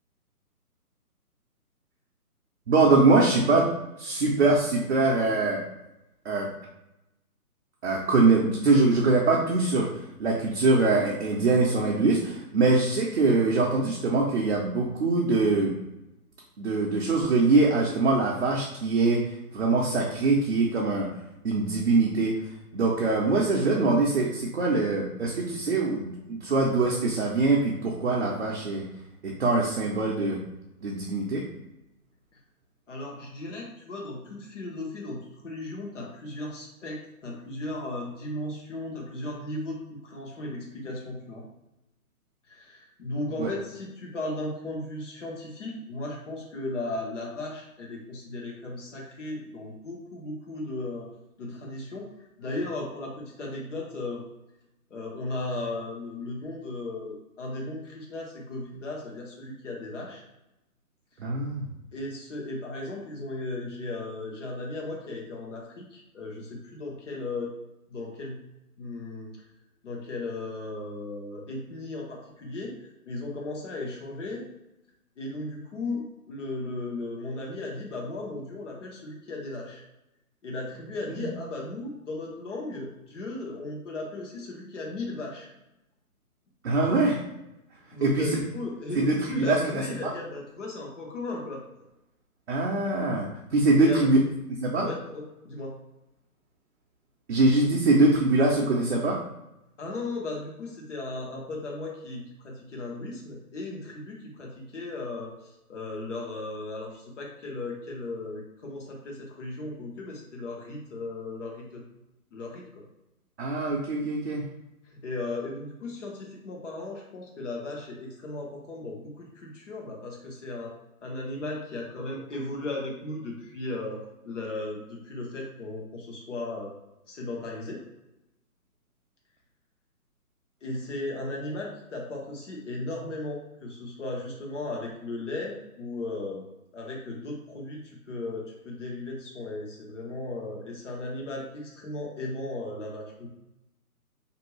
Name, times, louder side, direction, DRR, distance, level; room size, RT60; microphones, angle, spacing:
voice 1, 2.7-3.7 4.0-5.6 6.2-6.5 7.8-9.9 10.2-15.8 16.6-21.1 21.4-22.3 22.7-28.8 29.2-30.4 30.8-31.4 43.4-43.5 61.2-61.7 81.1-81.2 86.6-87.2 88.0-88.3 88.9-89.8 92.5-94.2 94.5-94.9 97.3-99.2 113.4-114.4, right 3 dB, 50° right, -3 dB, 0.5 m, -23 dB
voice 2, 32.9-41.4 42.5-51.1 51.4-52.1 52.4-54.2 54.9-60.2 61.9-67.5 67.9-68.4 68.8-69.3 69.8-72.7 73.1-74.5 75.2-79.8 80.4-85.5 87.9-91.8 93.8-94.0 94.8-95.8 99.8-105.3 105.7-111.8 112.3-112.7 114.9-120.7 121.0-126.7 127.1-127.8 130.6-136.4 136.7-143.3, left 2 dB, 50° left, -1 dB, 0.9 m, -36 dB
2.6 x 2.3 x 3.0 m, 0.91 s
figure-of-eight pair, 150°, 46 cm